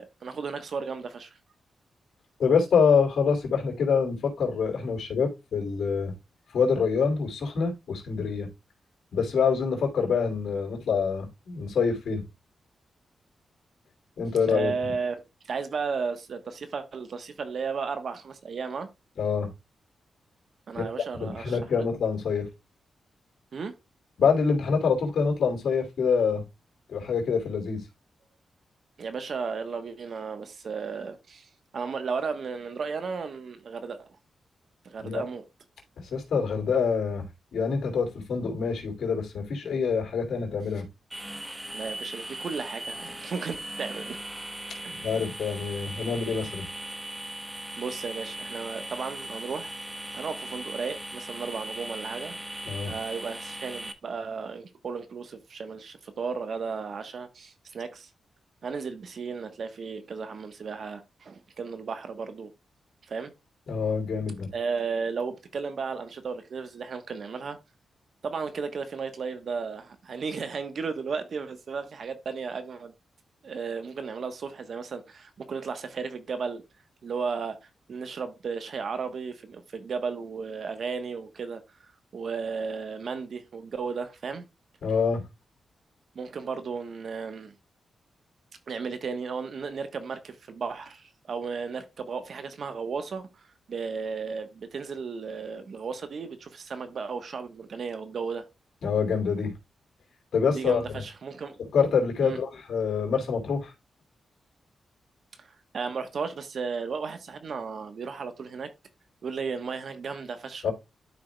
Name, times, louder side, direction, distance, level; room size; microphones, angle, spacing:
voice 1, 0.0-1.4 14.5-15.2 15.5-18.9 20.7-21.6 23.5-23.7 29.0-34.1 34.8-35.4 41.7-44.2 44.8-45.1 47.8-49.7 50.1-52.4 52.8-58.1 58.6-62.5 63.1-63.3 64.5-67.6 68.2-72.9 73.4-76.6 77.0-77.6 77.9-81.6 82.1-84.5 86.1-87.5 88.7-93.4 93.7-98.4 100.5-101.6 102.2-102.4 105.4-105.5 105.7-108.7 109.2-110.6, right 5 dB, 65° right, 1.1 m, -34 dB
voice 2, 2.4-6.1 6.5-8.5 9.1-12.2 14.2-14.9 19.2-19.5 20.7-20.8 21.1-22.5 24.2-26.4 26.9-27.8 35.0-35.2 36.0-37.3 37.5-40.8 45.0-46.7 52.7-52.9 63.7-64.5 84.8-85.2 98.8-99.5 100.3-101.0 101.6-103.7 110.6-110.7, left 6 dB, 75° left, 2.9 m, -26 dB
sound 1, 41.1-53.9, right 1 dB, 10° right, 1.0 m, -38 dB
12.0 x 4.8 x 2.3 m
cardioid pair, 75°, 0 cm